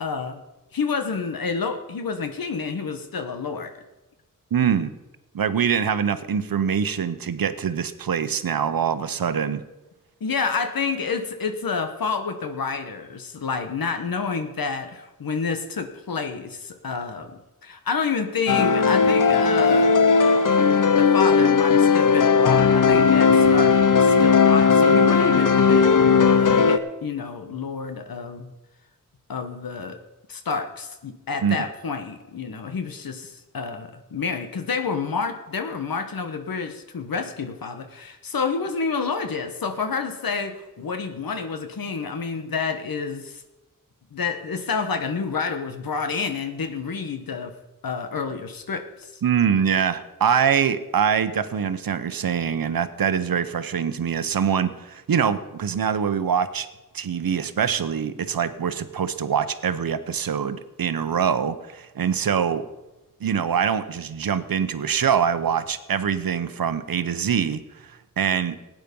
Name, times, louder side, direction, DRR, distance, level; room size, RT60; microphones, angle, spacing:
voice 1, 0.0-0.4 0.7-3.7 10.2-19.9 20.2-20.4 20.7-28.5 29.3-30.0 30.3-43.4 44.1-47.5 47.8-49.2, left 5 dB, 85° left, 7 dB, 1.3 m, -29 dB
voice 2, 4.5-4.9 5.3-9.6 31.4-31.6 49.2-56.7 56.9-62.6 63.2-67.6 68.2-68.6, right 7 dB, 80° right, 12 dB, 0.9 m, -24 dB
sound 1, 18.5-26.8, left 5 dB, 65° left, 0.8 m, -17 dB
17.0 x 9.2 x 5.4 m, 1.0 s
wide cardioid pair, 90°, 34 cm